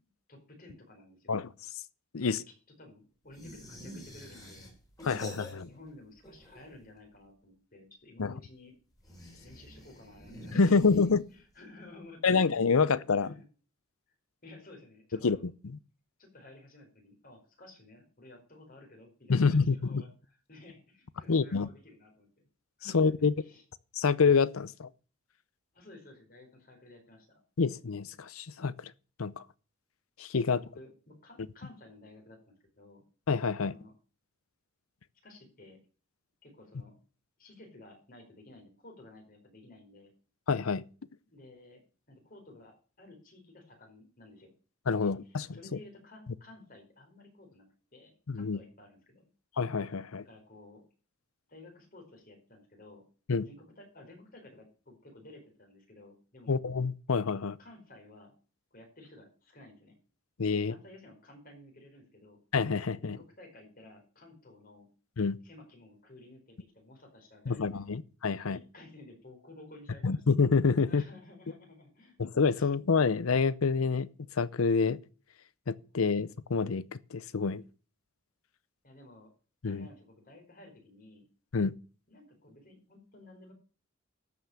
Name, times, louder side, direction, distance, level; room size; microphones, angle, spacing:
voice 1, 0.3-1.3 2.2-2.3 2.8-4.7 5.0-8.7 9.4-11.0 11.3-12.4 12.8-13.5 14.4-15.4 16.2-22.5 22.8-23.6 25.7-27.4 30.4-33.0 33.6-33.9 35.2-35.8 36.4-36.9 37.4-40.1 41.2-41.8 42.1-44.5 45.0-47.7 47.9-49.3 50.2-50.8 51.5-53.0 53.4-56.6 57.6-58.3 58.7-60.0 60.5-62.4 63.0-64.9 65.4-67.9 68.4-70.2 70.9-72.1 72.5-72.7 78.8-79.3 79.6-81.3 82.1-83.5, left 2 dB, 45° left, 4.7 m, -54 dB
sound 1, 3.3-5.9 6.2-7.0 9.0-11.5, equal, 20° left, 4.0 m, -47 dB
voice 2, 5.0-5.7 8.2-8.3 10.5-11.2 12.2-13.3 15.2-15.4 15.6-15.8 19.3-20.0 21.3-21.7 22.8-23.3 23.9-24.9 27.6-28.9 29.2-29.4 30.2-30.6 33.3-33.7 40.5-40.8 44.9-45.4 48.3-48.6 49.6-50.2 53.3-53.5 56.5-57.6 60.4-60.7 62.5-63.2 65.2-65.4 67.5-68.6 70.0-71.0 72.2-74.1 74.4-75.0 75.7-77.6 79.6-79.9 81.5-81.7, left 5 dB, 85° left, 0.6 m, -27 dB
13.5 x 5.8 x 6.6 m
head